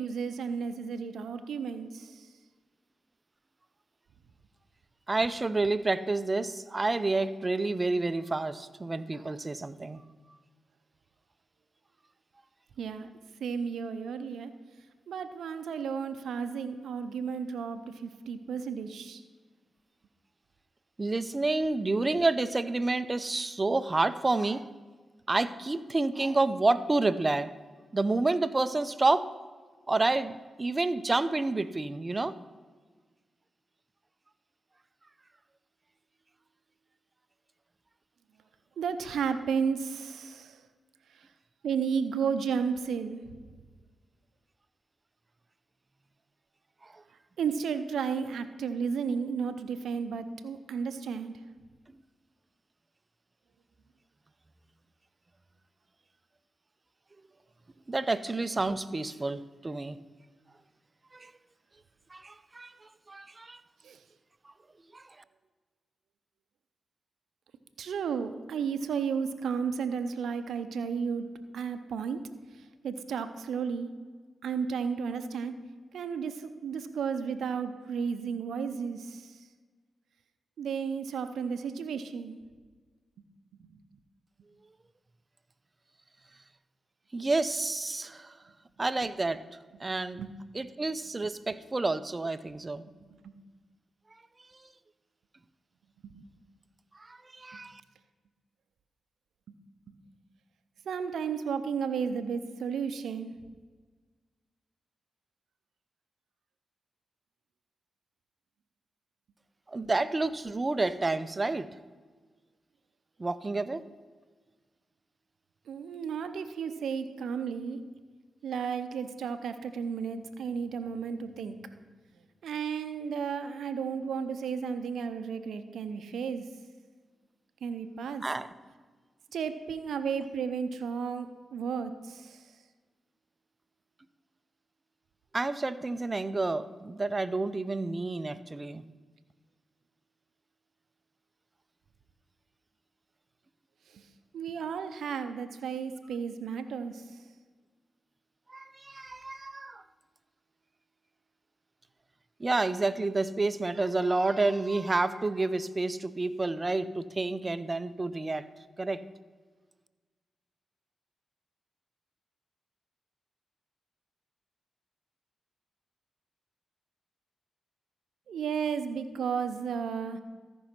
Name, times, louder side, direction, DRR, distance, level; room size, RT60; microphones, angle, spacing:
voice 1, 0.0-2.3 12.8-13.1 13.4-14.5 15.1-19.2 38.8-40.6 41.1-41.3 41.6-43.4 47.4-51.3 63.8-64.0 67.8-71.3 71.5-72.2 72.5-73.9 74.4-75.5 75.9-79.5 80.6-82.4 83.6-83.7 89.9-90.3 93.2-93.4 96.0-96.3 97.5-97.6 99.9-100.0 100.8-103.4 115.7-117.8 118.4-121.6 122.2-126.4 127.6-128.2 129.3-132.5 143.9-144.1 144.3-147.2 168.3-170.2, right 6 dB, 80° right, 9 dB, 0.6 m, -33 dB
voice 2, 5.1-10.0 21.0-24.7 25.3-27.5 27.9-29.3 29.9-32.4 46.9-47.0 57.9-60.0 61.1-61.3 62.1-62.7 63.1-63.6 64.9-65.1 87.1-88.4 88.8-89.4 89.8-90.2 90.5-92.8 96.9-97.8 109.7-111.7 113.2-113.8 128.2-128.5 135.3-138.8 148.5-149.8 152.4-158.4 158.8-159.0, right 3 dB, 35° right, 14 dB, 0.6 m, -29 dB
13.5 x 5.4 x 6.0 m, 1.4 s
supercardioid pair, 45°, 0 cm